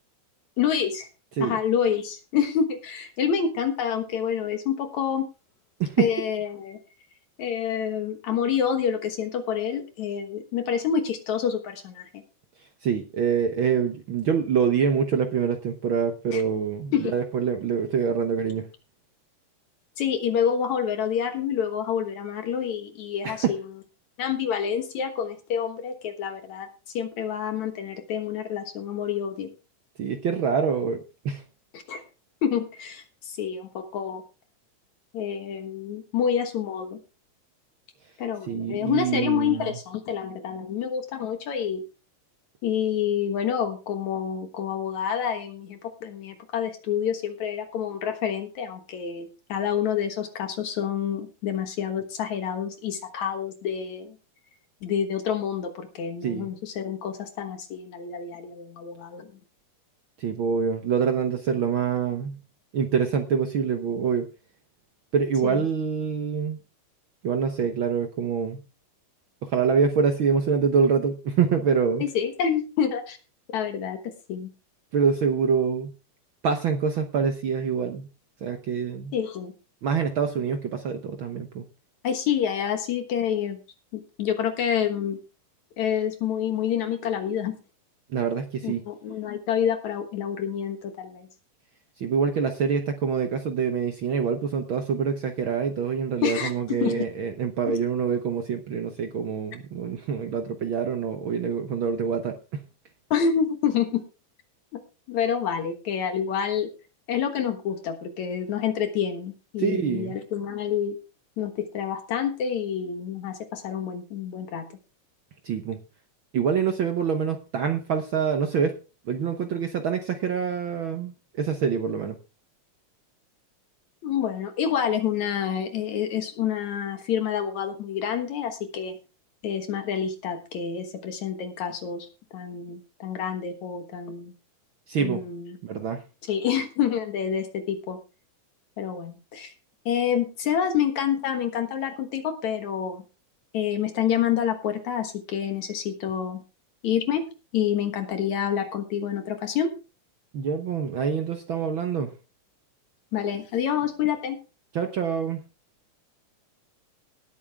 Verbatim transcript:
Luis, ajá, Sí. Luis. Él me encanta, aunque bueno, es un poco eh, eh, amor y odio lo que siento por él. Eh, me parece muy chistoso su personaje. Sí, eh, eh, yo lo odié mucho las primeras temporadas, pero ya después le, le estoy agarrando cariño. Sí, y luego vas a volver a odiarlo y luego vas a volver a amarlo y, y es así, un- una ambivalencia con este hombre que la verdad siempre va a mantenerte en una relación amor y odio. Sí, es que es raro, güey. Sí, un poco eh, muy a su modo. Pero Sí, bueno, es una serie muy y interesante, la verdad. A mí me gusta mucho y, y bueno, como, como abogada en mi época, en mi época de estudio siempre era como un referente, aunque cada uno de esos casos son demasiado exagerados y sacados de, de, de otro mundo, porque no, sí, no suceden cosas tan así en la vida diaria de un abogado. sí, pues, obvio. Lo tratan de hacer lo más interesante posible, pues, obvio. Pero Sí, igual, igual no sé, claro, es como, ojalá la vida fuera así de emocionante todo el rato, sí, pero, sí, la verdad que sí. pero seguro pasan cosas parecidas igual. O sea, que Sí, sí. más en Estados Unidos que pasa de todo también, pues. Ay, sí, así que yo creo que mm, es muy, muy dinámica la vida. La verdad es que sí. No, no hay cabida para el aburrimiento, tal vez. Sí, pues igual que las series estas como de casos de medicina, igual pues son todas súper exageradas y todo, y en realidad como que eh, en pabellón uno ve como siempre, no sé, como bueno, lo atropellaron o, o viene con dolor de guata. Pero vale, que al igual es lo que nos gusta, porque nos entretiene y Sí, al final nos distrae bastante y nos hace pasar un buen, un buen rato. sí, pues. Igual y no se ve por lo menos tan falsa, no se ve, yo no encuentro que sea tan exagerada esa serie por lo menos. Bueno, igual es una, eh, es una firma de abogados muy grande, así que es más realista que se presenten casos tan, tan grandes o tan, Sí, pues, mm, ¿verdad? sí, de, de este tipo. Pero bueno. Eh, Sebas, me encanta, me encanta hablar contigo, pero eh, me están llamando a la puerta, así que necesito irme y me encantaría hablar contigo en otra ocasión. Ya, pues, ahí entonces estamos hablando. Vale, adiós, cuídate. Chao, chao.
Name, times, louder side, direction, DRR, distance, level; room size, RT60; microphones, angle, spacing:
voice 1, 0.6-1.1 1.4-5.3 6.0-6.8 7.4-12.1 16.3-16.4 16.9-17.1 20.0-23.6 24.2-26.7 26.9-29.5 31.7-32.0 32.4-34.2 35.1-37.0 38.2-41.8 42.6-54.2 54.8-59.3 65.4-65.6 72.0-73.2 73.5-74.0 74.3-74.5 79.1-79.5 82.0-83.6 83.9-85.2 85.8-87.5 88.6-91.3 96.2-96.5 96.8-97.1 97.7-97.8 103.1-104.0 104.7-104.8 105.1-106.7 107.1-111.0 111.4-114.6 124.0-129.0 129.4-132.1 132.3-134.3 135.0-135.6 136.3-138.0 138.8-139.5 139.9-143.0 143.5-146.4 146.8-147.2 147.5-149.7 153.1-154.4, left 8 dB, 65° left, 7 dB, 2.5 m, -28 dB
voice 2, 12.8-18.7 23.2-23.5 30.0-31.4 38.5-39.7 56.2-56.5 60.2-62.4 62.7-64.3 65.1-66.6 67.2-68.6 69.4-72.0 74.9-75.9 76.4-78.1 78.4-79.1 79.8-81.6 88.1-88.8 92.0-102.6 109.6-110.1 115.4-115.8 116.3-118.7 119.1-121.1 121.4-122.2 134.9-135.2 135.6-136.0 150.3-152.1 154.7-155.4, right 6 dB, 75° right, 6 dB, 1.1 m, -25 dB
18.5 x 8.7 x 3.4 m, 0.31 s
omnidirectional pair, 3.8 m